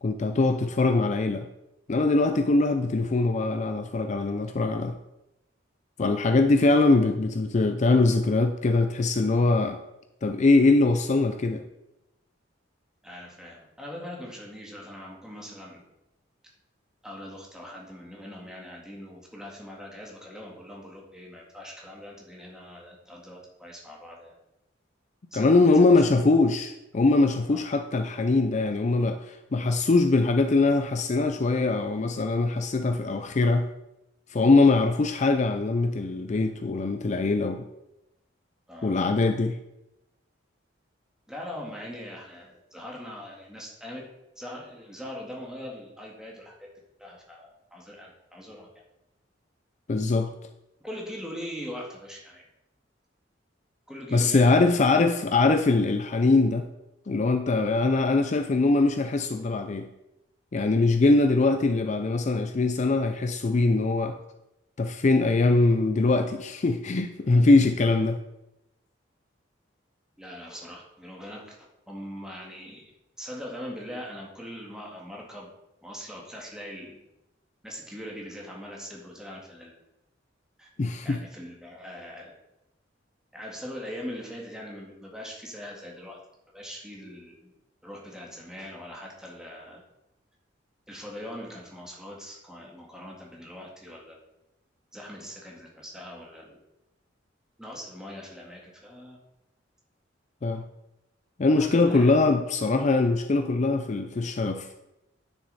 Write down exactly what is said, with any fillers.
كنت هتقعد تتفرج مع العيلة. انما دلوقتي كل واحد بتليفونه بقى، لا انا اتفرج على ده، انا اتفرج على ده. فالحاجات دي فعلا بت- بت- بت- بتعمل ذكريات كده، تحس اللي هو طب ايه ايه اللي وصلنا لكده. انا فاهم. انا بقى بالك ما بيشغلنيش دلوقتي. انا ممكن مثلا اولاد اخت او حد من منهم يعني قاعدين وفي كل واحد فيهم على جهاز، بكلمهم بقول لهم بقول لكم ايه، ما ينفعش الكلام ده، انتوا جايين هنا تقضوا وقت كويس مع بعض يعني. كمان ان ذكريات هما ما ال... شافوش هما ما شافوش اه حتى الحنين ده، يعني هما ما ما حسوش بالحاجات اللي انا حسيناها شوية، او مثلا انا حسيتها في اواخرها. فهم ما يعرفوش حاجة عن لمة البيت ولمة العيلة و- اه والقعدات دي. لا لا، هم يعني احنا ظهرنا يعني، الناس قامت ظهر ظهر قدامهم هي الايباد والحاجات دي كلها، فاعذر اعذرهم يعني. بالظبط. كل جيل له ليه وقته يا باشا يعني، كل جيل له بس ليه ايامه. عارف عارف عارف ال- الحنين ده، اللي هو انت انا انا شايف ان هم مش هيحسوا بده بعدين. يعني مش جيلنا دلوقتي اللي بعد مثلا عشرين سنة هيحسوا بيه ان هو طب فين ايام دلوقتي. مفيش الكلام ده. لا لا بصراحه بيني وبينك، هم يعني تصدق وتؤمن بالله، انا كل ما ما اركب مواصله وبتاع تلاقي الناس الكبيره دي بالذات عماله تسب وتلعن في ال... يعني في ال... آه، يعني بسبب الايام اللي فاتت يعني، ما ما بقاش في زيها زي دلوقتي، ما بقاش في الروح بتاعت زمان، ولا حتى ال- الفضيان اللي كان في المواصلات مقارنه بدلوقتي، ولا زحمه السكك ذات نفسها، ولا نقص المياه في الاماكن. ف يعني المشكلة لا يعني كلها بصراحة، يعني المشكلة كلها في ال- في الشغف.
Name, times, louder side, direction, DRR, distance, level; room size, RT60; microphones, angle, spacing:
voice 1, 0.0-1.5 1.9-4.9 6.0-9.8 10.2-11.6 25.3-33.7 34.3-37.6 38.8-39.6 49.9-50.3 54.1-56.7 57.1-59.9 60.5-64.2 64.8-68.2 80.8-81.2 100.4-100.6 101.4-104.7, left 3 dB, 40° left, 8 dB, 0.5 m, -22 dB
voice 2, 13.0-15.8 17.0-24.4 25.3-26.0 27.5-27.6 38.7-39.0 41.3-44.1 44.3-46.7 47.0-48.7 50.8-52.4 53.9-55.0 70.2-71.5 71.9-72.8 73.2-75.5 75.8-77.0 77.6-79.8 80.6-80.7 81.0-82.3 83.3-86.2 86.5-87.5 87.8-89.8 90.9-94.2 94.9-96.6 97.6-99.2 101.6-102.3, equal, 5° right, -2 dB, 1.9 m, -41 dB
9.9 x 6.5 x 4.1 m, 0.91 s
head